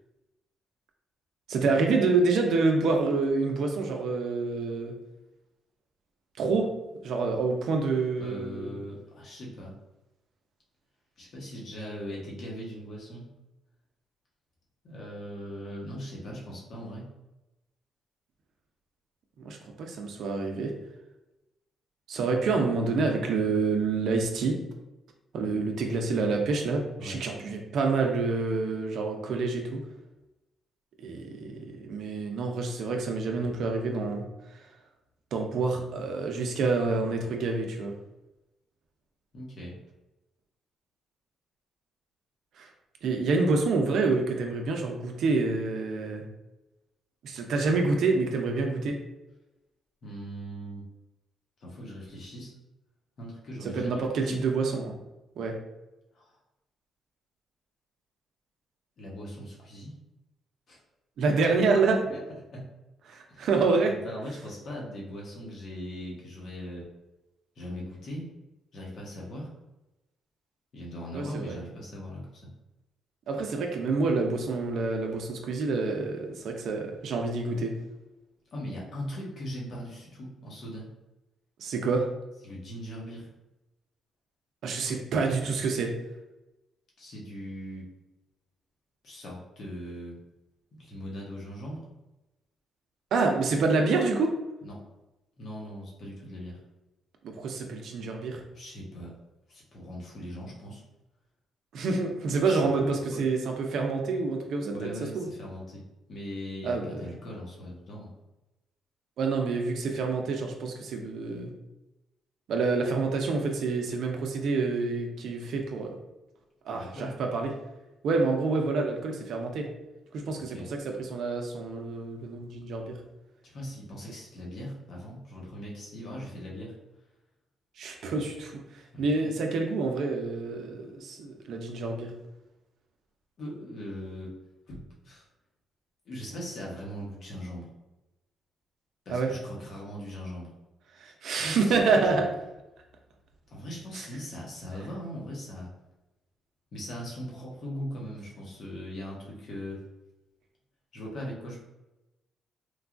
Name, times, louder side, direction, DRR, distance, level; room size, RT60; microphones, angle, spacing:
voice 1, 1.5-4.9 6.4-6.7 7.0-8.7 19.4-20.7 22.1-24.6 25.3-29.8 31.0-34.3 35.3-37.9 42.6-42.7 43.0-46.2 47.2-49.0 53.7-55.0 55.4-55.5 61.2-62.0 63.1-64.0 71.1-71.5 73.3-77.7 81.6-82.1 84.6-85.9 93.1-94.3 97.2-98.4 101.7-104.9 105.1-105.3 106.6-107.0 109.2-111.5 112.5-115.9 116.7-117.5 118.0-119.7 120.3-123.0 127.8-128.5 129.0-132.1 139.1-139.3 141.0-142.2, right 3 dB, 70° right, 2 dB, 0.5 m, -27 dB
voice 2, 8.2-9.7 11.2-13.3 14.8-17.0 27.0-27.2 39.3-39.8 50.0-50.9 51.6-52.5 53.2-54.4 56.1-56.4 59.0-59.9 60.7-60.8 62.0-62.2 62.5-62.7 63.3-63.6 63.9-66.9 67.6-68.3 68.7-69.5 70.7-72.5 78.5-80.9 82.4-83.3 87.0-87.9 89.0-90.2 90.7-91.8 94.6-94.8 95.4-96.6 98.5-99.1 99.5-100.8 102.4-103.3 104.7-105.8 106.1-108.1 116.7-117.2 120.3-120.7 123.4-126.7 128.9-129.3 133.4-134.3 134.7-135.2 136.0-137.7 139.0-140.5 141.3-142.3 143.5-145.7 146.7-149.8 150.9-151.6, equal, 60° left, -3 dB, 1.0 m, -40 dB
3.2 x 2.3 x 2.4 m, 0.98 s
cardioid pair, 90°, 0 cm